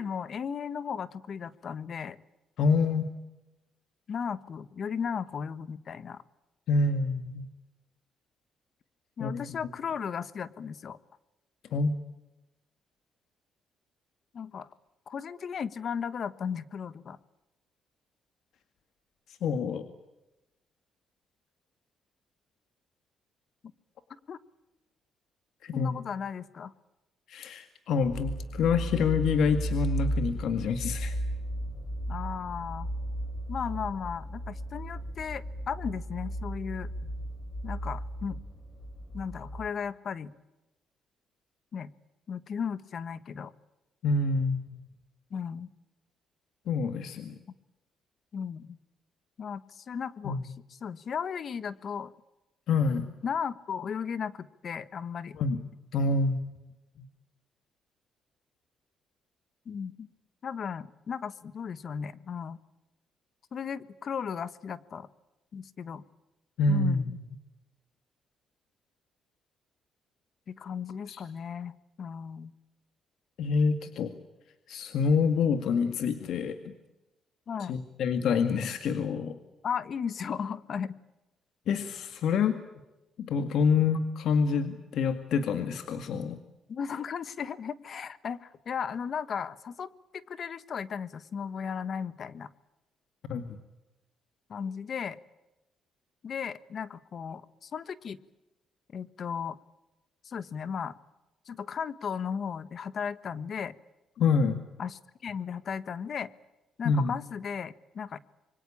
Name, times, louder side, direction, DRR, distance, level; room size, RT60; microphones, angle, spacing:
voice 1, 0.0-2.2 4.1-6.2 9.2-11.0 14.3-14.7 15.1-17.2 24.3-24.4 25.7-26.7 32.1-32.9 33.5-36.9 37.6-38.4 39.1-40.3 41.7-41.9 42.3-43.5 45.3-45.7 48.3-48.8 49.4-52.1 53.2-55.4 59.6-60.1 60.4-62.6 63.5-65.1 65.5-66.0 66.7-67.2 70.5-72.5 77.5-77.8 79.6-81.0 86.7-92.5 94.5-95.2 96.2-98.2 98.9-99.6 100.2-100.9 101.5-103.7 104.8-106.3 106.8-108.2, left 7 dB, 55° left, 15 dB, 1.3 m, -35 dB
voice 2, 2.6-3.1 6.7-7.5 9.2-9.6 11.7-11.9 19.4-19.8 25.6-25.9 27.3-31.2 44.0-44.8 46.7-47.4 50.2-50.4 52.7-53.1 55.3-55.6 55.9-56.4 66.6-67.2 71.1-71.2 73.4-74.1 74.7-76.7 77.7-79.4 81.7-82.5 83.2-86.4 93.3-93.6 104.2-104.6 106.8-107.1, left 5 dB, 75° left, 8 dB, 2.0 m, -27 dB
sound 1, 28.0-39.7, right 1 dB, 35° left, 6.7 m, -35 dB
26.5 x 23.5 x 8.7 m, 1.0 s
cardioid pair, 90°, 0 cm